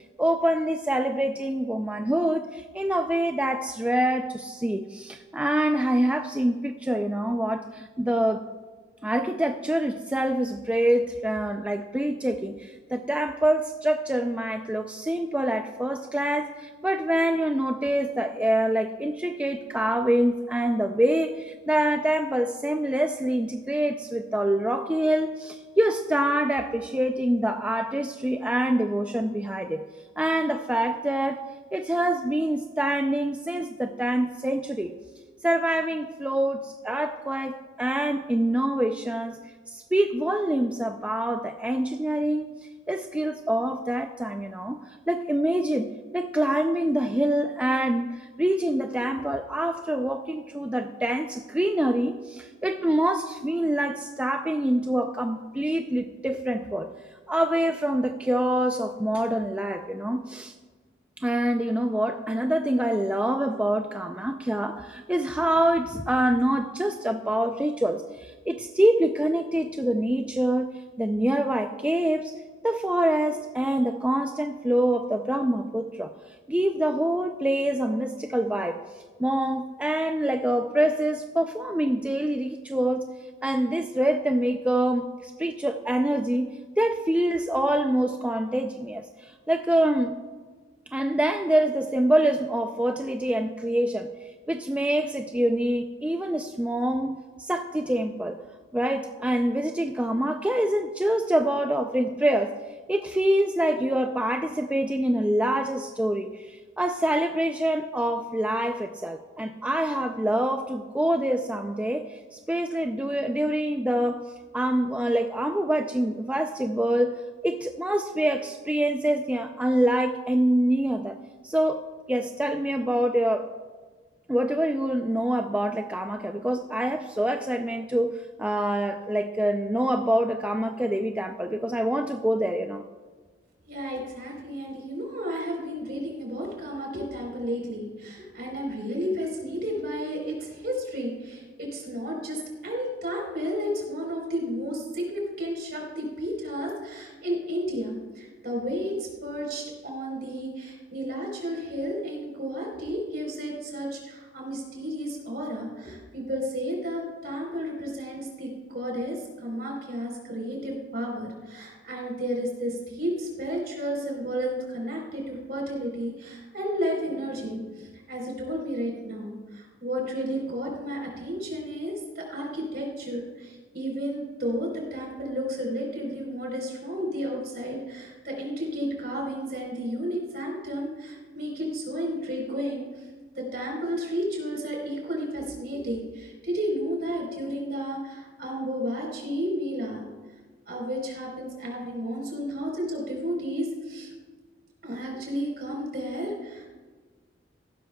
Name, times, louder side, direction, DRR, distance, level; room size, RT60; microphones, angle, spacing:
voice 1, 0.2-8.4 9.0-29.8 30.2-31.4 31.7-34.9 35.4-39.4 39.7-42.5 42.9-56.9 57.3-60.5 61.2-72.3 72.6-76.1 76.5-78.8 79.2-83.0 83.4-90.1 90.9-94.1 94.5-98.4 98.7-102.6 102.9-114.3 114.5-121.2 121.4-121.8 122.1-123.5 124.3-128.1 128.4-132.8, right 1 dB, 5° right, 5 dB, 0.4 m, -25 dB
voice 2, 133.7-183.1 183.3-190.0 190.7-194.1 194.8-196.7, equal, 55° right, -1 dB, 4.0 m, -32 dB
15.5 x 12.5 x 2.3 m, 1.4 s
head